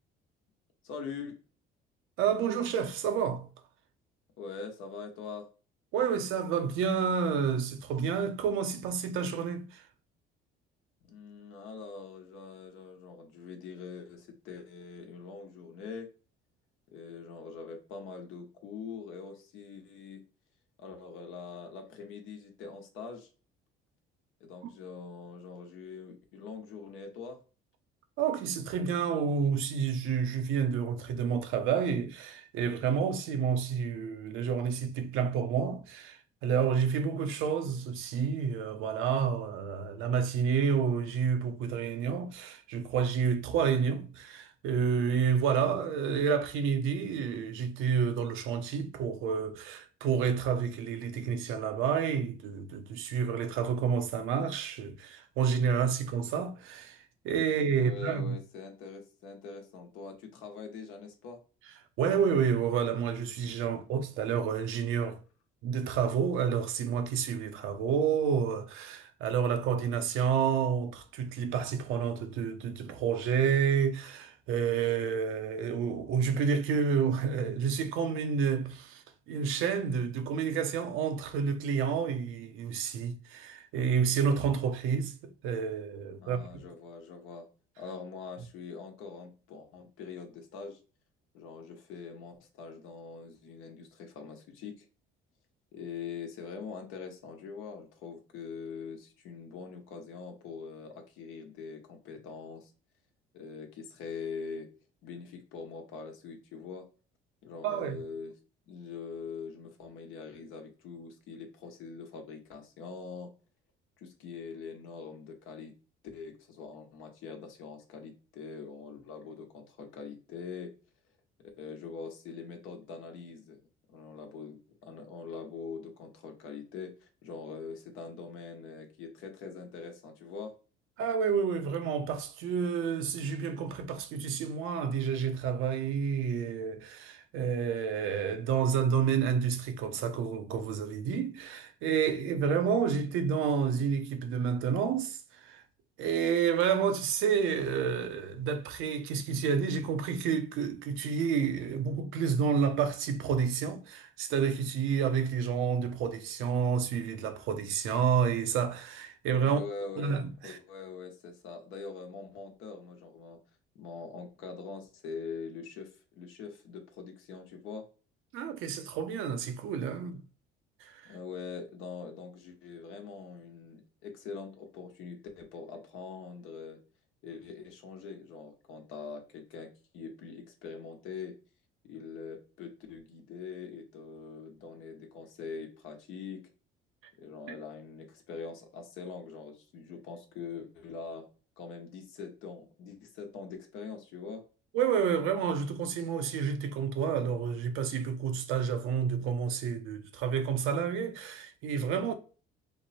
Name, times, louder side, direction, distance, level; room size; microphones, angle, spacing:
voice 1, 0.8-1.4 4.4-5.5 11.0-16.1 16.9-20.2 20.8-23.3 24.4-27.4 57.5-61.4 86.2-87.5 87.8-90.8 91.3-94.8 95.7-102.7 103.3-104.7 105.0-106.9 107.4-108.3 108.7-113.3 114.0-115.7 116.1-120.7 121.6-123.6 123.9-130.5 159.4-160.2 160.4-163.4 163.7-167.9 171.0-176.8 177.2-181.3 181.8-186.4 187.2-191.3 191.6-194.4, left 5 dB, 80° left, 1.0 m, -43 dB
voice 2, 2.2-3.5 5.9-9.8 24.6-24.7 28.2-57.0 57.2-58.4 62.0-65.2 65.6-86.7 107.6-108.0 131.0-145.6 146.0-159.6 160.0-160.6 168.3-170.2 170.8-171.1 187.5-187.6 194.7-202.1, right 7 dB, 75° right, 0.7 m, -29 dB
3.2 x 2.1 x 4.1 m
cardioid pair, 95°, 21 cm